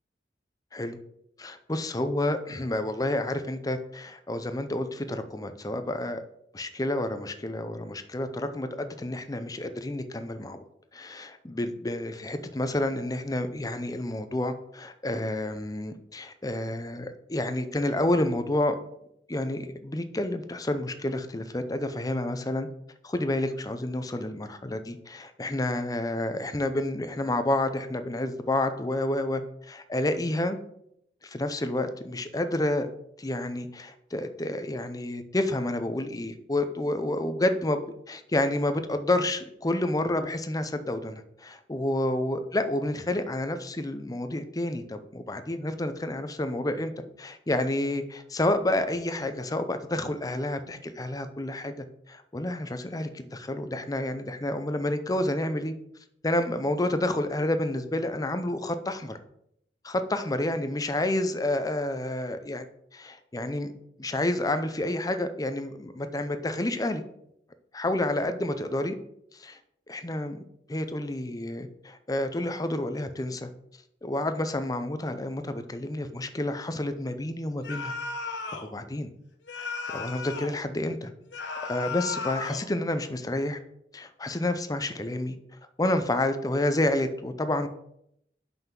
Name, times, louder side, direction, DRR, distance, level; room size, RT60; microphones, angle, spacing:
voice 1, 1.4-6.2 6.5-10.6 10.9-18.8 19.3-22.7 23.0-30.6 31.2-32.9 33.2-37.8 38.1-46.9 47.2-55.7 56.2-59.2 59.8-62.7 62.9-63.7 64.0-67.0 67.7-68.9 69.3-69.6 69.9-70.4 70.7-73.5 74.0-77.9 78.7-79.1 79.9-81.1 81.6-83.6 83.9-85.4 85.8-87.7, left 1 dB, 20° left, 9 dB, 0.6 m, -29 dB
sound 1, 77.6-78.7 79.5-80.6 81.3-82.7, left 4 dB, 90° left, 1.2 m, -35 dB
5.7 x 5.6 x 5.9 m, 0.75 s
head